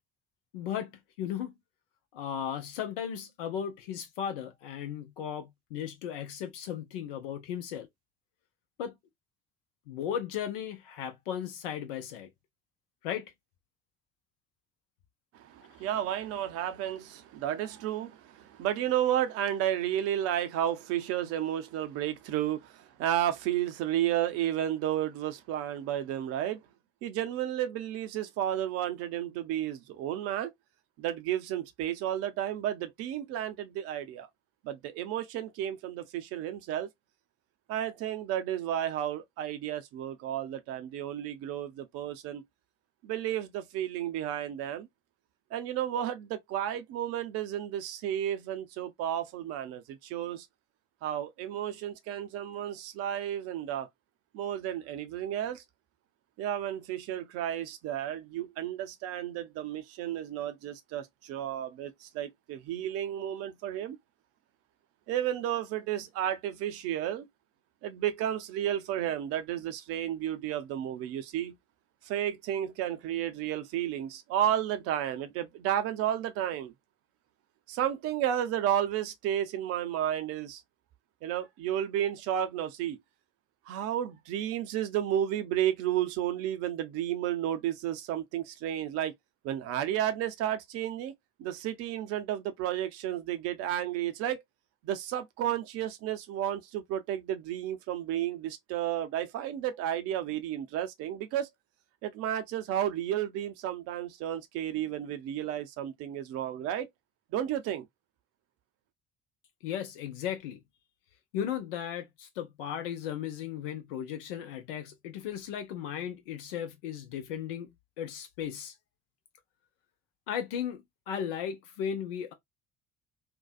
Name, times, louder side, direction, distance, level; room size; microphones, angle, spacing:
voice 1, 0.5-1.5 2.1-7.9 8.8-9.0 9.9-12.3 13.0-13.3 109.6-110.6 111.3-118.7 120.3-122.3, left 9 dB, 70° left, 0.7 m, -36 dB
voice 2, 15.3-26.6 27.0-30.5 31.0-34.3 34.6-36.9 37.7-42.4 43.0-44.9 45.5-50.5 51.0-53.9 54.3-55.6 56.4-64.0 65.1-67.3 67.8-71.6 72.0-76.7 77.7-80.6 81.2-83.0 83.7-89.1 89.4-91.1 91.4-94.4 94.8-101.5 102.0-106.9 107.3-107.9, right 11 dB, 55° right, 0.6 m, -32 dB
2.6 x 2.2 x 2.3 m
figure-of-eight pair, 55°, 29 cm